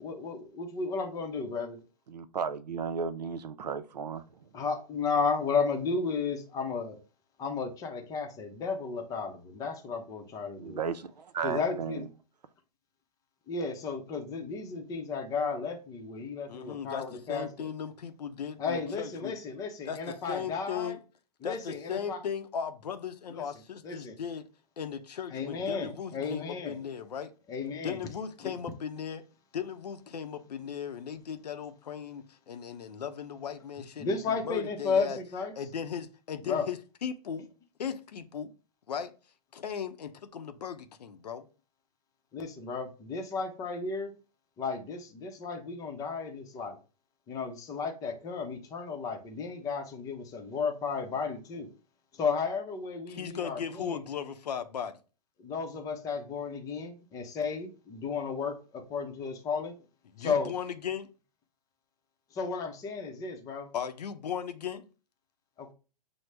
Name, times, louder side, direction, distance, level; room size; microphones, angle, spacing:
voice 1, 0.0-1.8 4.5-7.0 7.4-10.8 11.4-12.1 13.5-17.5 18.6-21.0 21.4-22.2 23.3-23.4 23.8-24.2 25.3-26.8 27.5-28.0 28.4-28.5 34.0-35.5 36.4-36.6 42.3-44.1 44.6-46.8 47.3-51.7 52.2-54.0 55.4-59.7 60.2-60.5 62.3-63.7 65.6-65.7, left 5 dB, 15° left, 0.6 m, -33 dB
voice 2, 2.1-4.5 10.6-12.1, right 6 dB, 90° right, 0.6 m, -35 dB
voice 3, 16.5-19.3 19.9-21.0 21.4-24.5 24.8-27.3 27.8-29.2 29.5-35.2 35.6-37.5 37.8-38.5 38.9-39.1 39.5-41.5 53.1-55.0 60.1-61.1 63.7-64.9, left 7 dB, 80° left, 0.6 m, -37 dB
6.2 x 2.1 x 3.2 m
hypercardioid pair, 140°, 20 cm